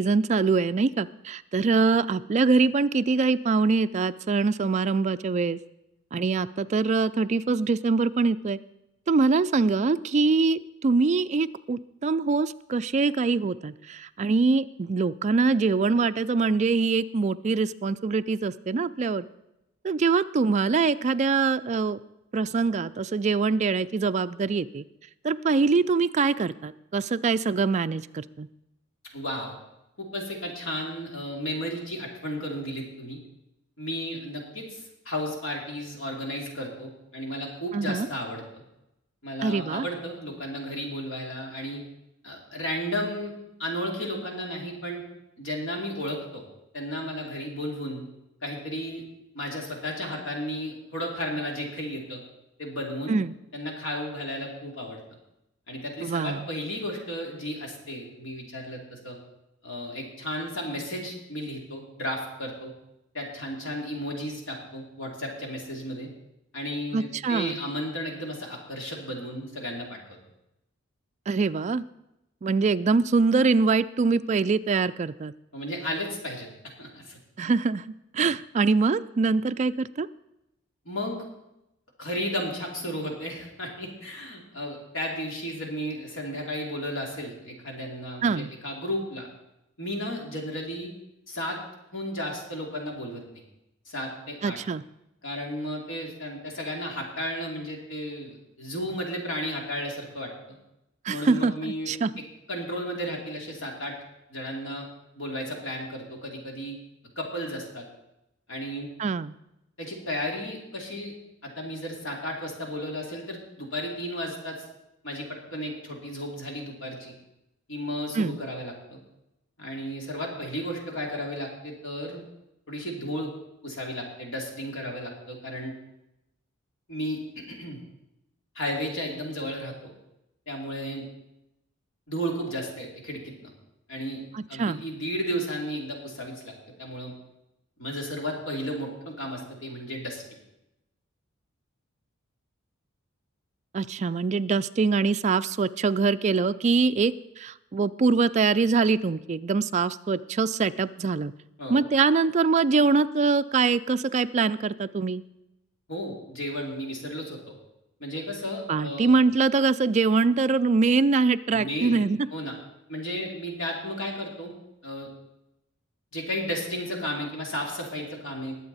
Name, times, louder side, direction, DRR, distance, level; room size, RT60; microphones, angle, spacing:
voice 1, 0.0-5.6 6.1-8.6 9.1-19.2 19.8-22.0 22.3-24.8 25.2-28.5 37.7-38.1 39.4-39.8 53.1-53.3 56.0-56.4 66.9-67.6 71.3-71.8 72.4-75.3 77.4-77.8 78.1-80.1 88.2-88.5 94.4-94.8 101.1-101.5 101.9-102.1 109.0-109.3 118.1-118.4 134.3-134.8 143.7-151.3 151.7-155.2 158.7-162.2, right 4 dB, 35° right, 11 dB, 0.3 m, -24 dB
voice 2, 29.1-29.5 30.0-33.2 33.8-38.6 39.2-41.8 42.2-43.3 43.6-45.0 45.4-46.4 46.7-48.0 48.4-49.0 49.3-52.2 52.6-53.2 53.5-55.0 55.7-59.2 59.6-62.7 63.1-66.1 66.5-70.0 75.5-76.5 76.8-77.2 80.8-81.2 82.0-89.3 89.8-90.9 91.3-91.6 91.9-93.4 93.9-94.6 95.2-100.3 101.1-101.9 102.5-103.9 104.3-104.9 105.1-106.8 107.2-107.9 108.5-108.9 109.8-111.1 111.4-114.6 115.0-117.1 117.7-119.0 119.6-122.2 122.7-123.3 123.6-125.7 126.9-127.8 128.5-129.9 130.5-131.1 132.1-133.5 133.9-134.2 134.5-136.5 136.8-137.1 137.8-140.2 151.6-151.8 155.9-157.5 158.0-159.1 161.5-162.0 162.3-162.5 162.9-164.5 164.8-165.1 166.1-168.6, equal, 70° left, 0 dB, 2.9 m, -33 dB
20.5 x 7.9 x 4.1 m, 0.88 s
head